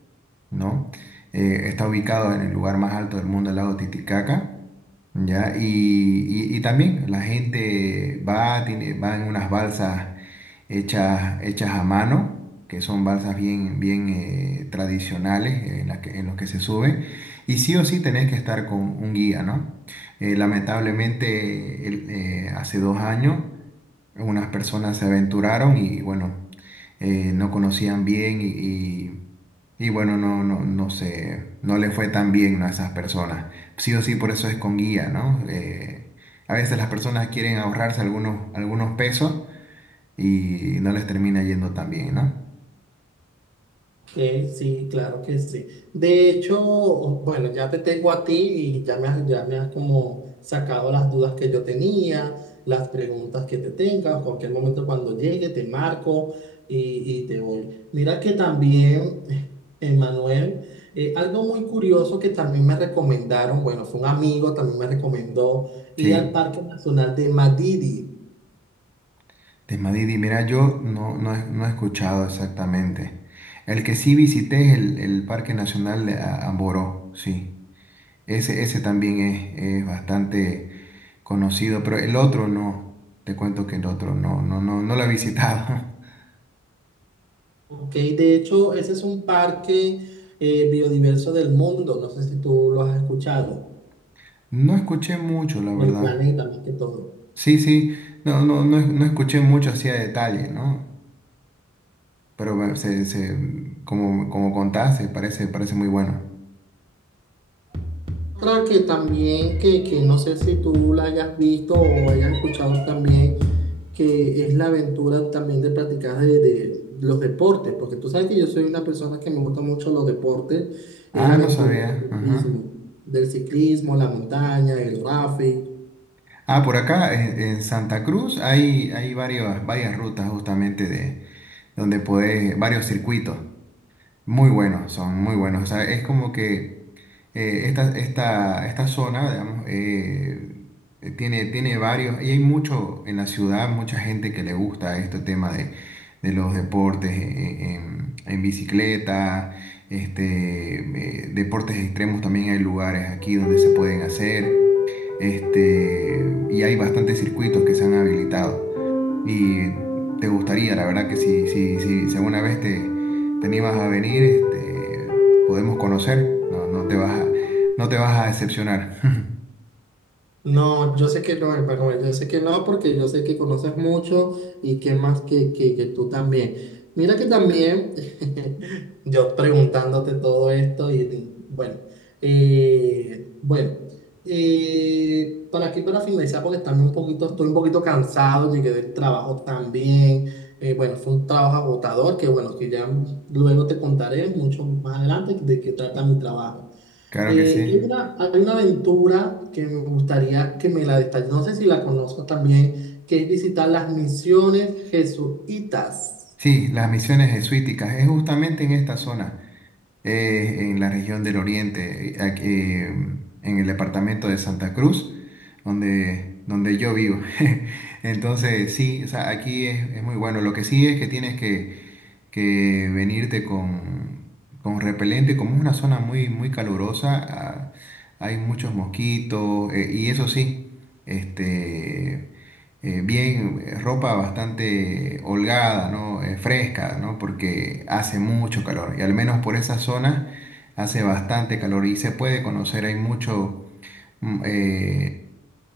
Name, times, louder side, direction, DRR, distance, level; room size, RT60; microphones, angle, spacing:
voice 1, 0.5-4.5 5.1-12.3 12.7-23.4 24.2-26.4 26.6-29.2 29.8-39.6 40.2-42.4 66.0-66.3 69.7-77.5 78.3-82.8 83.3-86.2 94.2-96.2 97.4-100.8 102.4-106.3 121.1-122.5 126.3-133.5 134.3-136.7 137.3-140.6 141.0-154.6 154.9-158.9 159.2-165.2 165.5-169.3 197.1-197.7 206.4-209.4 210.0-215.1 215.3-224.2 224.6-230.6 231.1-232.6 232.8-245.1, right 1 dB, 10° right, 6 dB, 0.6 m, -22 dB
voice 2, 44.1-45.6 45.9-50.2 50.5-52.4 52.7-56.3 56.7-59.5 59.8-60.6 60.9-65.7 66.0-68.1 87.7-90.1 90.4-93.6 95.8-97.1 108.4-113.4 114.0-120.7 121.1-122.6 123.1-125.7 170.4-174.4 174.6-176.6 177.0-181.8 182.2-183.8 184.2-190.3 190.6-196.6 197.3-202.8 203.1-206.0, right 3 dB, 60° right, 9 dB, 0.7 m, -20 dB
sound 1, 107.7-108.5 109.1-111.4 111.7-114.1, equal, 25° right, 1.4 m, -23 dB
sound 2, 153.2-167.7, left 4 dB, 30° left, 2.4 m, -21 dB
16.0 x 7.4 x 2.6 m, 0.92 s
head